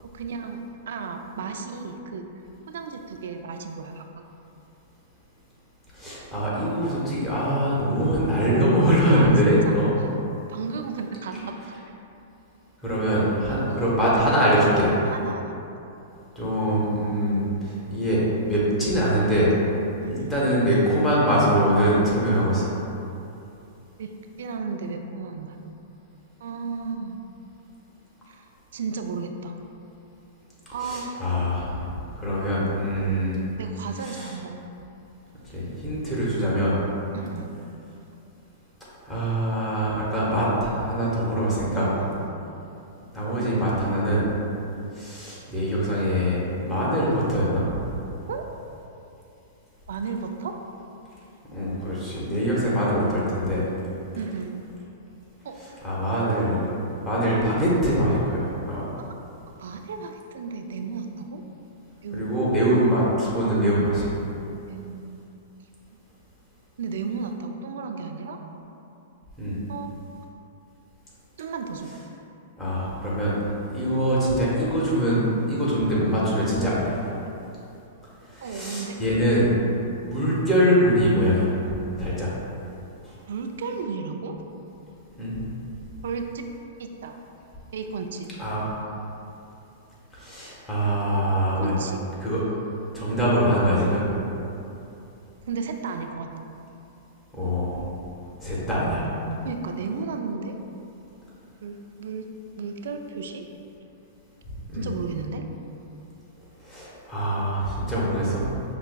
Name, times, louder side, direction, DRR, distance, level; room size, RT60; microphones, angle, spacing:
voice 1, 0.1-2.3 2.7-4.1 9.1-9.6 10.0-10.1 10.5-11.8 13.5-14.0 14.9-15.6 20.0-20.4 24.0-25.6 26.4-27.2 28.3-28.5 28.7-29.6 30.7-31.2 33.0-33.3 33.5-34.7 37.1-37.5 41.7-42.4 48.3-48.5 49.9-50.6 54.2-54.6 55.4-55.6 59.6-61.4 62.0-62.3 64.7-65.1 65.9-66.0 66.8-68.4 69.7-69.9 71.4-71.9 78.4-79.0 83.3-84.4 86.0-86.4 86.8-87.2 87.7-88.3 91.5-92.0 95.4-96.3 99.4-100.6 101.6-102.3 102.6-103.5 104.7-105.5, right 5 dB, 75° right, 5 dB, 0.3 m, -34 dB
voice 2, 5.9-9.9 12.8-14.9 16.3-19.5 20.1-22.7 30.8-31.8 32.2-33.4 34.0-34.3 35.5-36.8 39.1-41.9 43.1-44.3 44.9-47.7 51.5-53.7 55.8-56.6 57.0-58.9 62.1-64.1 69.4-69.6 72.6-73.4 73.6-77.0 78.3-79.5 80.0-81.5 82.0-82.3 83.0-83.1 85.1-85.4 88.4-88.6 90.1-91.7 92.2-92.4 92.9-94.1 97.3-97.8 98.4-99.0 104.7-104.9 106.6-108.5, equal, 10° left, -8 dB, 1.1 m, -23 dB
5.7 x 2.3 x 2.2 m, 2.8 s
hypercardioid pair, 125°, 0 cm